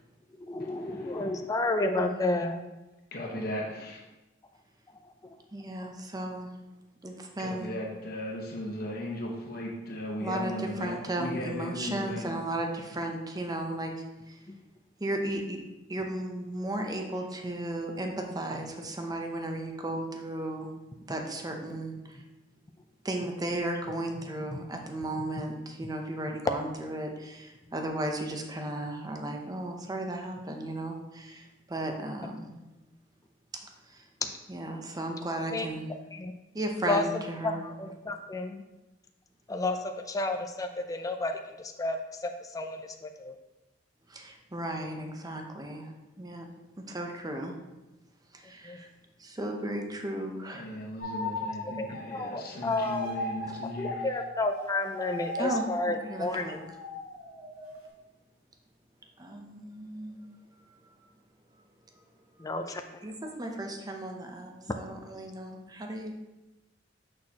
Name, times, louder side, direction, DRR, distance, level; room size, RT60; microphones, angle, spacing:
voice 1, 0.4-2.6 3.3-3.4 24.4-24.6 25.2-25.3 26.5-26.6 34.2-34.3 35.5-35.7 36.1-36.3 36.8-38.6 39.5-43.3 48.6-48.8 51.6-53.1 53.8-56.7 62.4-63.1, left 2 dB, 20° left, 5 dB, 0.4 m, -31 dB
voice 2, 1.9-2.5 5.5-6.5 7.0-7.7 10.2-13.9 14.3-14.4 15.0-15.6 15.9-20.7 21.1-22.2 23.0-32.5 33.9-34.0 34.5-35.9 36.5-37.7 44.1-45.9 46.2-46.5 46.9-47.5 48.3-48.9 49.2-50.8 53.5-53.6 55.4-56.6 59.2-60.3 63.0-66.2, right 1 dB, 20° right, 3 dB, 0.7 m, -35 dB
voice 3, 3.1-4.0 7.4-12.2 50.5-54.0, left 1 dB, 55° left, -2 dB, 1.1 m, -37 dB
sound 1, 51.0-57.9, left 1 dB, 55° right, 2.0 m, -38 dB
6.3 x 6.1 x 2.9 m, 1.0 s
head